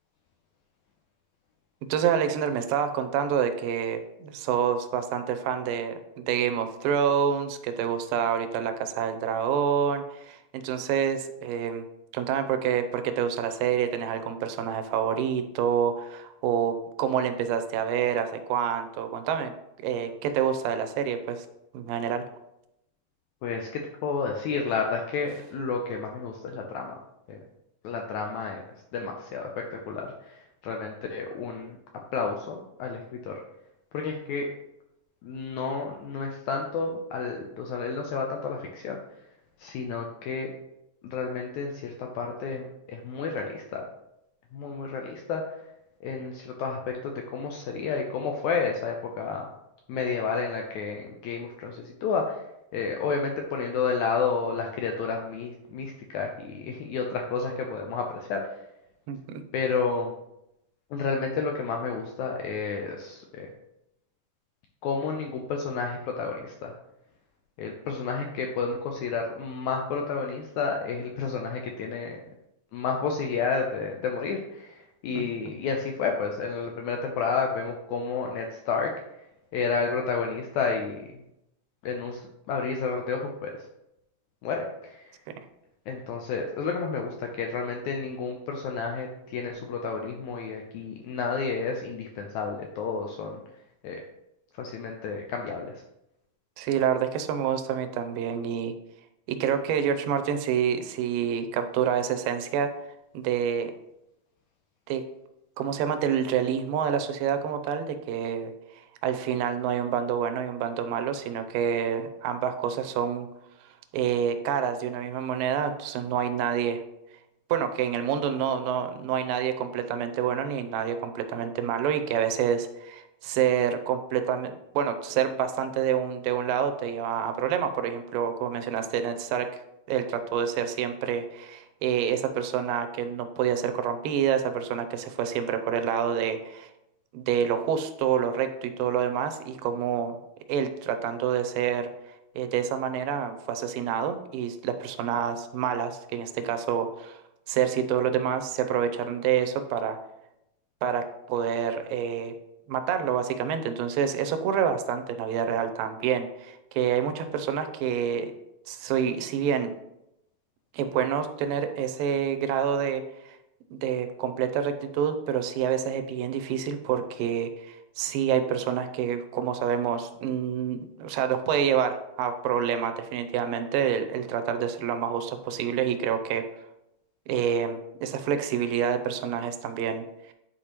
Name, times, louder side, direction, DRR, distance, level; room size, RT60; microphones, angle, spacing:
voice 1, 1.9-11.9 12.1-19.5 19.8-21.5 21.7-22.2 59.1-59.4 75.1-75.5 96.6-98.7 99.3-102.7 103.1-103.7 104.9-105.0 105.6-113.3 113.9-116.8 117.5-129.5 129.9-136.7 137.1-140.2 140.5-141.9 142.4-147.2 147.5-150.0 150.8-152.3 152.7-158.3 158.7-159.7 160.7-163.0 163.7-176.4 177.3-180.1, right 8 dB, 85° right, 8 dB, 2.3 m, -27 dB
voice 2, 23.4-27.0 27.3-27.4 27.8-28.6 28.9-31.8 32.1-33.4 33.9-34.5 35.2-39.0 39.6-40.5 41.0-43.8 44.5-45.6 46.0-49.5 49.9-52.4 52.7-58.6 59.5-60.2 60.9-63.5 64.8-66.7 67.6-72.2 72.7-79.2 79.5-81.0 81.8-83.5 84.4-85.1 85.9-93.4 93.8-94.0 94.6-95.8, left 5 dB, 85° left, 2 dB, 1.6 m, -31 dB
9.8 x 4.4 x 2.9 m, 0.84 s
omnidirectional pair, 4.0 m